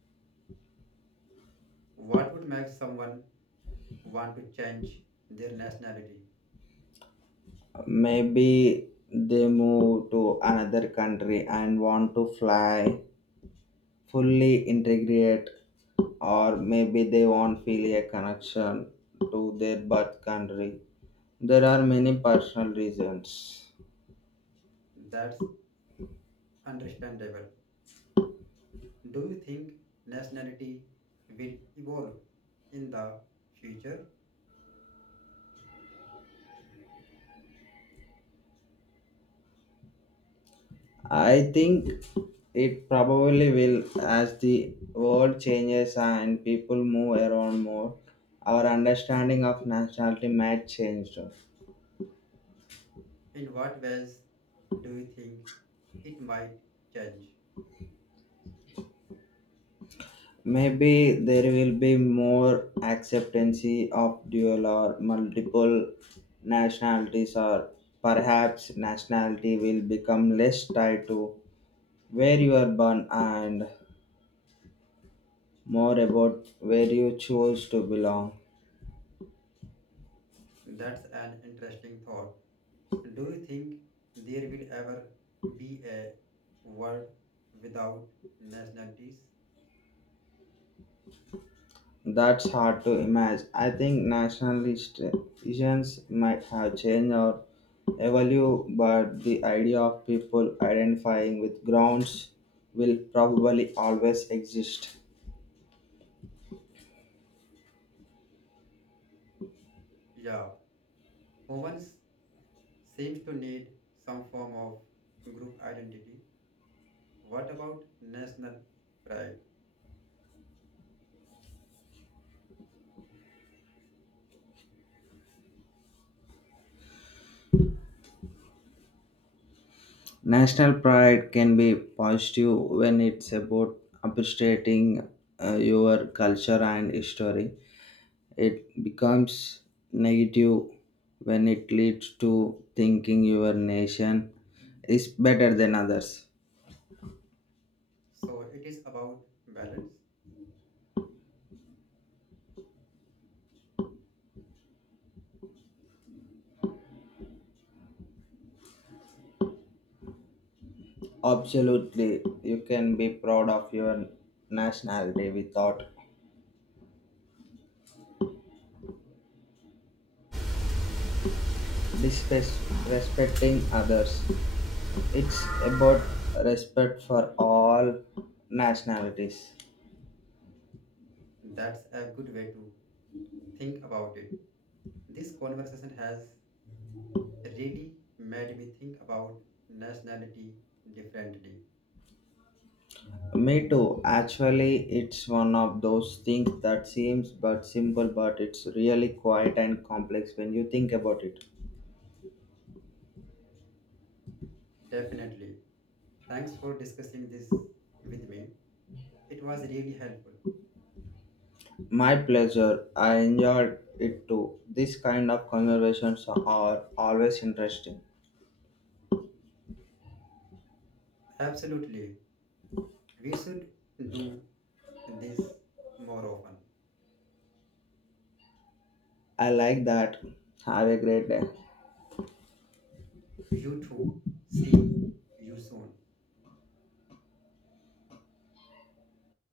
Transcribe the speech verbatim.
What would make someone want to change their nationality? Maybe they move to another country and want to fly fully integrate, or maybe they won't feel a connection to their birth country. There are many personal reasons. That's understandable. Do you think nationality will evolve in the future? I think it probably will as the world changes and people move around more. Our understanding of nationality might change too. In what ways do you think it might change? Maybe there will be more acceptance of dual or multiple nationalities, or perhaps nationality will become less tied to where you are born and more about where you choose to belong. That's an interesting thought. Do you think there will ever be a world without nationalities? That's hard to imagine. I think nationalizations might have changed or evolved, but the idea of people identifying with grounds will probably always exist. Yeah, humans seems to need some form of group identity. What about national pride? National pride can be positive when it's about appreciating uh, your culture and history. It becomes negative when it leads to thinking your nation is better than others. So it is about balance. Absolutely, you can be proud of your nationality without disrespecting others. It's about respect for all nationalities. That's a good way to think about it. This conversation has really made me think about nationality differently. Me too. Actually, it's one of those things that seems but simple, but it's really quiet and complex when you think about it. Definitely. Thanks for discussing this with me. It was really helpful. My pleasure. I enjoyed it too. This kind of conversations are always interesting. Absolutely. We should do this more often. I like that. Have a great day. You too. See you soon.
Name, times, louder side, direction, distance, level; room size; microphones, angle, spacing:
voice 1, 2.0-3.2 4.0-5.0 5.3-6.2 25.0-25.4 26.6-27.4 29.0-29.7 30.1-30.8 31.3-32.1 32.7-33.2 33.6-34.0 53.3-54.2 54.7-55.4 56.0-56.5 56.9-57.2 80.6-82.3 83.0-83.7 84.1-85.1 85.4-86.1 86.6-87.0 87.5-88.0 88.4-89.1 110.1-110.5 111.5-111.9 113.0-113.6 114.1-114.7 115.2-116.2 117.2-118.6 119.1-119.3 148.2-149.2 149.5-149.9 181.4-182.7 183.6-184.2 185.1-186.3 187.5-189.3 189.7-190.5 190.8-191.6 204.8-205.5 206.3-207.4 208.0-208.5 209.4-210.3 221.4-222.1 223.2-223.7 224.0-224.4 225.1-225.4 226.0-226.6 233.5-234.1 234.6-234.8 235.4-235.9, right 1 dB, 70° right, 2.7 m, -38 dB
voice 2, 7.7-8.8 9.1-13.0 14.1-15.4 16.0-18.9 19.2-20.8 21.4-23.6 26.0-26.1 28.2-28.3 35.3-36.2 36.5-36.6 41.1-42.3 42.5-47.9 48.5-51.3 52.0-52.1 54.7-54.8 55.5-55.6 58.8-58.9 60.0-60.1 60.4-65.9 66.4-67.7 68.0-71.3 72.1-73.7 75.7-78.3 82.9-83.0 85.4-85.5 92.0-97.4 97.9-102.3 102.7-104.9 109.4-109.5 126.9-127.0 127.5-127.7 130.2-133.7 134.0-135.0 135.4-137.5 137.8-137.9 138.4-139.6 139.9-140.6 141.3-144.3 144.9-146.2 147.0-147.1 151.0-151.1 153.8-153.9 156.1-156.2 156.6-156.8 157.2-157.3 159.4-159.5 160.0-160.1 161.0-164.1 164.5-165.9 168.2-168.3 168.8-169.0 171.2-171.4 171.9-172.6 172.9-174.4 175.0-176.1 176.3-179.5 183.1-183.4 186.9-187.5 193.2-201.3 207.5-207.6 208.9-209.0 210.4-210.5 211.8-218.0 219.1-219.2 222.7-222.9 224.9-225.1 225.4-225.5 229.4-230.3 230.6-231.5 232.2-232.3 233.5-233.6 234.0-234.1 234.5-235.1, left 3 dB, 30° left, 0.5 m, -25 dB
sound 1, 170.3-176.4, equal, ahead, 2.0 m, -30 dB
9.0 x 5.6 x 2.5 m
head